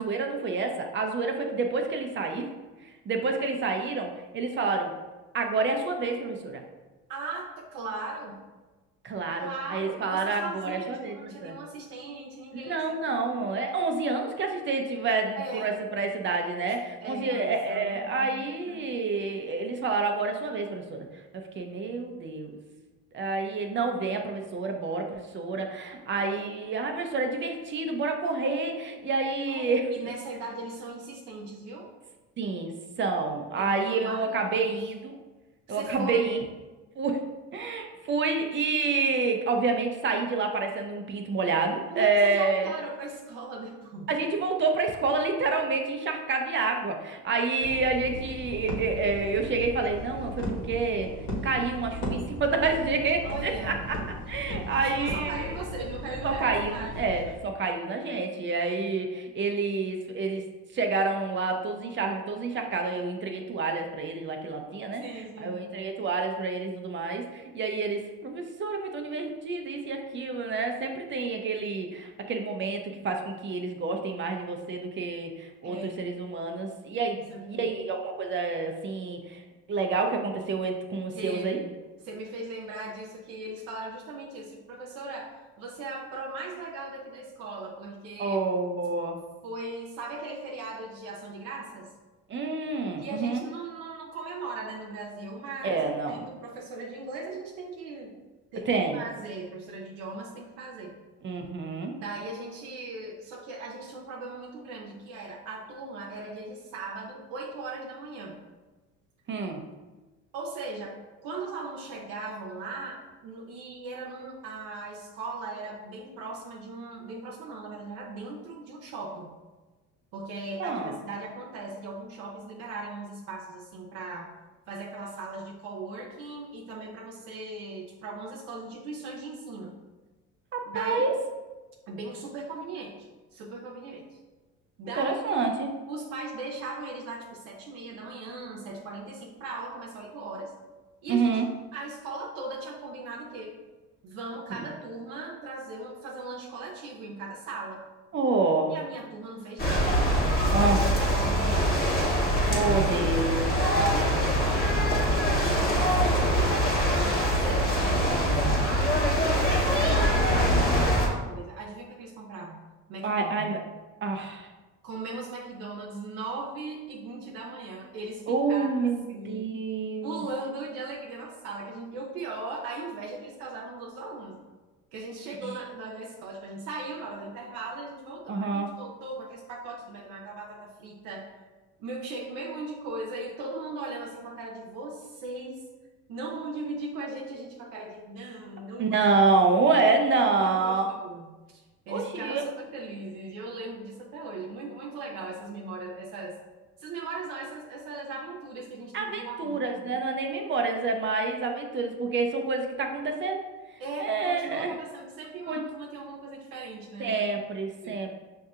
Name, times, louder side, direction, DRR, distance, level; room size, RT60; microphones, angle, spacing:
voice 1, 0.0-2.4 2.8-4.9 5.3-6.6 9.0-11.6 12.6-21.1 21.3-22.5 23.1-30.1 32.4-35.2 35.7-36.4 37.0-37.2 37.5-42.7 44.1-51.1 51.4-54.0 54.3-55.5 56.2-60.4 60.7-65.0 65.4-77.2 77.5-79.4 79.7-81.6 88.2-89.2 92.3-93.4 95.6-96.3 98.7-99.0 101.2-101.9 109.3-109.6 120.6-121.0 130.5-131.2 135.0-135.7 141.1-141.5 148.1-148.8 150.5-150.9 152.5-153.5 163.0-163.6 164.0-164.5 168.3-170.2 178.3-178.7 188.8-190.9 191.9-192.4 198.9-203.4 204.0-204.8 205.5-205.6 207.0-208.1, right 4 dB, 35° right, 4 dB, 0.6 m, -28 dB
voice 2, 7.1-8.4 9.3-13.2 15.3-15.7 17.0-18.9 26.2-26.5 29.5-31.9 33.6-34.7 35.7-36.3 41.9-44.1 53.2-53.8 54.7-57.1 65.0-65.6 75.6-76.0 77.2-77.6 81.1-81.7 82.0-88.4 89.4-91.9 93.0-95.8 96.1-98.1 98.5-101.0 101.9-108.4 110.3-119.3 120.1-124.3 124.7-129.7 130.6-131.0 131.9-134.2 134.8-135.5 135.9-140.5 141.0-141.4 141.7-143.6 144.0-147.8 148.7-152.0 152.5-156.0 156.4-162.6 162.9-163.6 164.8-168.7 169.1-169.5 170.0-174.4 174.9-181.4 181.8-185.6 186.1-189.0 190.2-196.4 196.8-200.0 203.8-207.2 207.8-208.0, right 3 dB, 90° right, -3 dB, 0.7 m, -38 dB
sound 1, 47.6-57.4, equal, 65° left, 1.3 m, -37 dB
sound 2, 149.6-161.1, equal, 25° left, 1.4 m, -24 dB
6.1 x 2.7 x 2.4 m, 1.2 s
cardioid pair, 105°, 34 cm